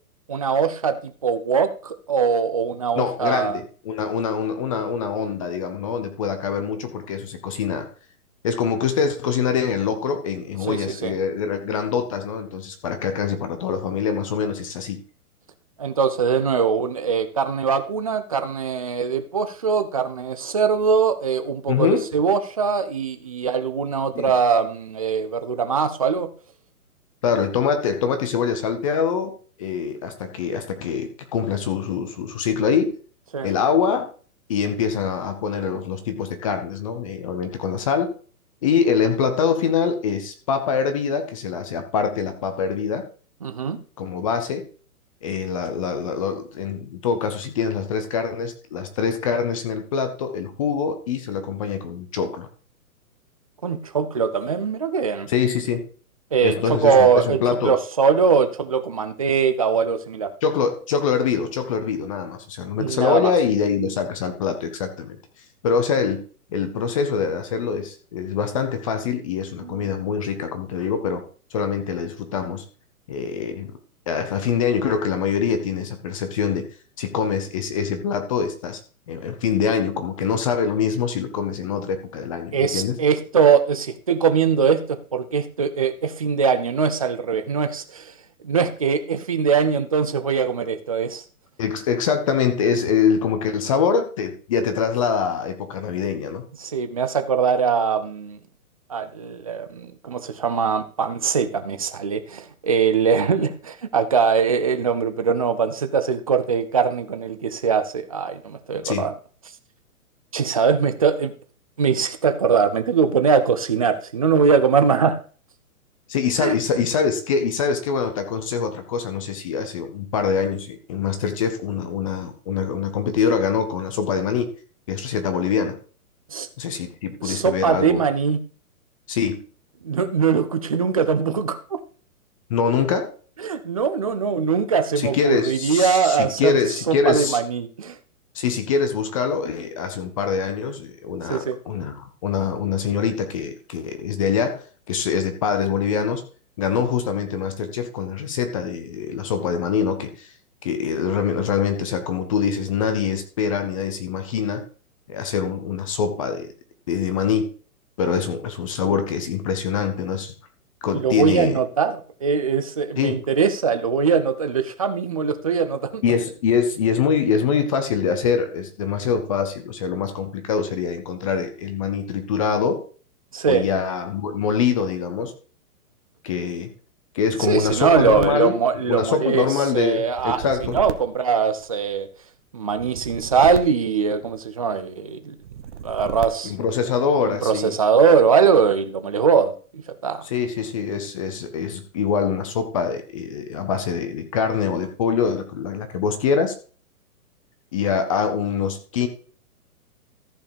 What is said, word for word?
¿Una olla tipo wok o, o una No, olla? grande, una, una, una, una, una onda, digamos, ¿no? Donde pueda caber mucho porque eso se cocina. Es como que ustedes cocinarían el locro en, en Sí, sí, ollas sí. eh, gra- grandotas, ¿no? Entonces, para que alcance para toda la familia, más o menos es así. Entonces, de nuevo, un, eh, carne vacuna, carne de pollo, carne de cerdo, eh, un poco de Ujú. cebolla y, y alguna Sí. otra mm, eh, verdura más o algo. Claro, el tomate, el tomate y cebolla salteado eh, hasta que, hasta que, que cumpla su, su, su, su ciclo ahí, Sí, el agua y empiezan a, a poner los, los tipos de carnes, ¿no? Eh, obviamente con la sal. Y el emplatado final es papa hervida, que se la hace aparte la papa hervida ujú, como base. Eh, la- la- la- lo- en todo caso, si tienes las tres carnes, las tres carnes en el plato, el jugo y se lo acompaña con un choclo. con choclo también, mira qué bien. Sí, sí, sí. Eh, Entonces es un, es choco, un ¿el choclo plato. solo o choclo con manteca o algo similar? Choclo, choclo hervido, choclo hervido, nada más. O sea, lo metes a la Nada olla y más. de ahí lo sacas al plato, exactamente. Pero, o sea, el, el proceso de hacerlo es, es bastante fácil y es una comida muy rica, como te digo, pero solamente la disfrutamos. eh, a, a fin de año creo que la mayoría tiene esa percepción de si comes es- ese plato, estás en, en fin de año, como que no sabe lo mismo si lo comes en otra época del año, ¿me Es entiendes? esto, si estoy comiendo esto es porque esto eh, es fin de año, no es al revés, no es, no es que es fin de año entonces voy a comer esto, es Ex- exactamente, es el, como que el sabor te, ya te traslada a época navideña, ¿no? sí, me hace acordar a, mm, al, mm, ¿cómo se llama? Panceta me sale el, el- acá eh, el nombre, pero no, panceta es el corte de carne con el que se hace. Ay, no me estoy Sí. acordando. Che, ¿sabes? Me, está- eh, me hiciste acordar, me tengo que poner a cocinar, si no, no voy a comer nada. Sí, y, sa- y sa- y sabes qué, y sabes qué, bueno, te aconsejo otra cosa, no sé si hace un par de años eh, en MasterChef una, una, una, una competidora ganó con la sopa de maní, que es receta boliviana. No sé si, si pudiste ver Sopa de algo. maní, Sí, no, no lo escuché nunca tampoco. no, nunca. No, no, no, nunca se me Si quieres, ocurriría si hacer quieres, si sopa de quieres, maní. sí, si quieres buscarlo, eh, hace un par de años eh, Sí, una, sí. una, una, una señorita que, que es de allá, que es, es de padres bolivianos, ganó justamente MasterChef con la receta de la sopa de maní, ¿no? Que, que realmente, realmente, o sea, como tú dices, nadie espera ni nadie se imagina eh, hacer un- una sopa de, de, de maní, pero es un, es un sabor que es impresionante, ¿no? Es- Lo voy a contiene, anotar. eh, es- me sí, interesa, lo voy a anotar. lo- Ya mismo lo estoy y anotando. es, y es, y es muy, y es muy fácil de hacer, es demasiado fácil. O sea, lo más complicado sería encontrar el, el maní triturado Sí. o ya mo- molido, digamos, que, que es como Sí, una si no, sopa lo, lo, normal, mo- lo una sopa molés. normal eh, de, ah, si no, exacto, compras eh, maní sin sal y, eh, ¿cómo se llama? Y un agarrás procesador un así. procesador o algo y lo molés vos. Y ya está. Sí, sí, sí, es, es, es igual una sopa de, eh, a base de, de carne o de pollo, la, la que vos quieras, y a, a unos quince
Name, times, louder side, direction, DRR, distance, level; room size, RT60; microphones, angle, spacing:
voice 1, 0.3-3.6 10.6-11.2 15.8-26.3 33.3-33.5 43.4-43.8 53.6-55.3 56.3-60.3 62.8-63.3 69.6-69.9 82.5-88.1 88.4-91.2 96.6-98.4 98.9-109.1 110.3-111.3 111.8-115.2 116.4-116.6 126.3-126.5 127.2-128.4 129.8-131.8 133.4-136.6 136.9-138.0 141.3-141.6 160.9-166.0 173.3-173.7 177.4-179.5 179.7-182.1 182.5-185.4 185.8-186.5 187.2-190.3, right 6 dB, 25° right, 10 dB, 0.5 m, -21 dB
voice 2, 3.0-7.9 8.4-15.0 21.7-22.1 24.1-24.3 27.2-33.0 33.4-34.0 34.5-38.1 38.6-43.0 44.0-44.7 45.2-52.5 55.3-55.9 56.4-57.8 60.4-65.2 65.6-66.2 66.5-71.2 71.5-72.6 73.1-73.7 74.1-76.7 77.0-78.8 79.1-83.0 91.6-96.5 108.8-109.1 116.1-124.5 124.9-125.8 126.6-128.0 129.1-129.4 132.5-133.1 135.0-137.4 138.3-146.3 146.6-150.3 150.6-154.7 155.1-156.5 156.9-157.5 158.0-160.3 160.8-161.6 163.0-163.3 166.0-172.8 173.5-175.3 176.2-176.7 177.1-178.5 178.9-180.8 186.4-187.8 190.2-196.5 197.7-199.1, left 6 dB, 25° left, 8 dB, 0.7 m, -24 dB
sound 1, 177.4-179.4 180.1-182.0 182.7-184.6 185.4-186.7, right 8 dB, 50° right, 1.0 m, -35 dB
14.0 x 4.8 x 5.1 m, 0.40 s
hypercardioid pair, 160°, 45 cm